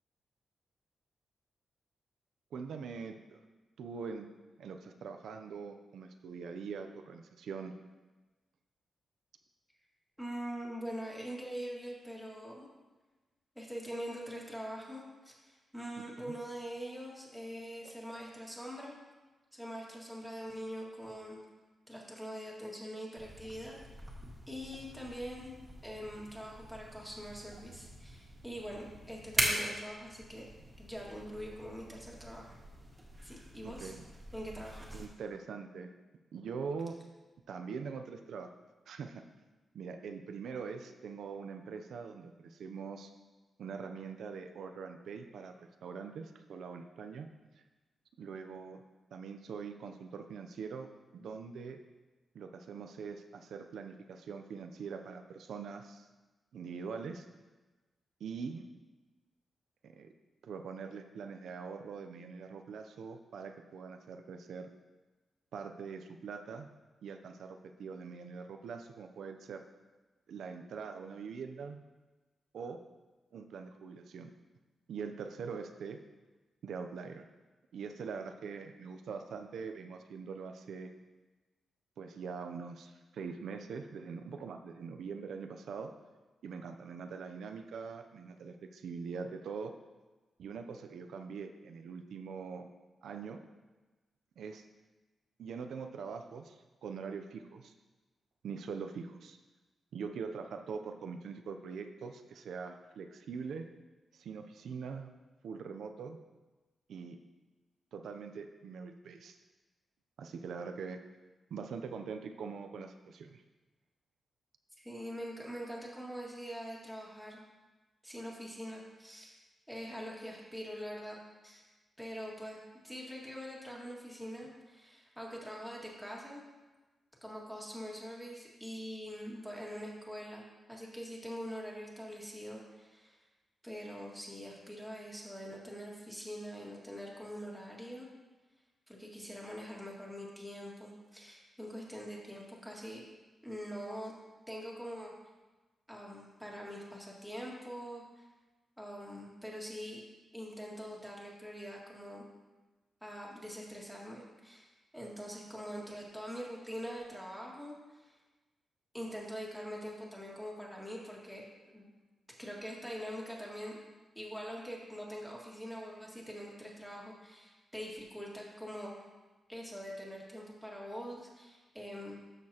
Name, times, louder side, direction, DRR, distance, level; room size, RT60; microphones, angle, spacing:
voice 1, 2.5-3.4 3.8-4.3 4.6-7.7 16.0-16.1 17.8-17.9 33.6-34.0 34.9-35.9 36.3-37.0 37.5-38.5 38.9-39.2 39.7-43.1 43.6-47.3 48.2-48.8 49.1-51.8 52.3-56.1 56.5-57.3 58.2-58.6 59.8-60.1 60.4-64.7 65.5-66.7 67.0-69.6 70.3-71.8 72.5-72.8 73.3-74.3 74.9-76.0 76.6-77.2 77.7-80.9 82.0-85.9 86.4-89.7 90.4-92.7 93.0-93.4 94.4-94.7 95.4-97.7 98.4-99.4 99.9-103.7 104.1-105.1 105.4-106.2 106.9-107.2 107.9-109.4 110.2-111.0 111.5-113.4, right 5 dB, 85° right, 6 dB, 0.5 m, -43 dB
voice 2, 10.2-12.7 13.6-18.9 19.5-21.4 21.9-23.8 24.5-25.5 25.8-30.5 30.8-32.6 33.2-33.9 34.3-35.0 114.8-117.4 118.0-119.4 119.7-121.6 122.0-126.4 127.2-133.2 133.6-138.1 138.9-143.0 143.4-144.2 144.5-145.1 145.9-148.3 148.8-150.0 150.3-152.2 153.0-158.2 158.9-161.4 161.7-161.9 162.4-163.8 164.2-168.9 169.5-172.2, equal, ahead, -3 dB, 1.9 m, -44 dB
sound 1, 23.2-35.1, right 1 dB, 25° right, 1.7 m, -41 dB
12.5 x 6.7 x 2.9 m, 1.2 s
wide cardioid pair, 115°, 0 cm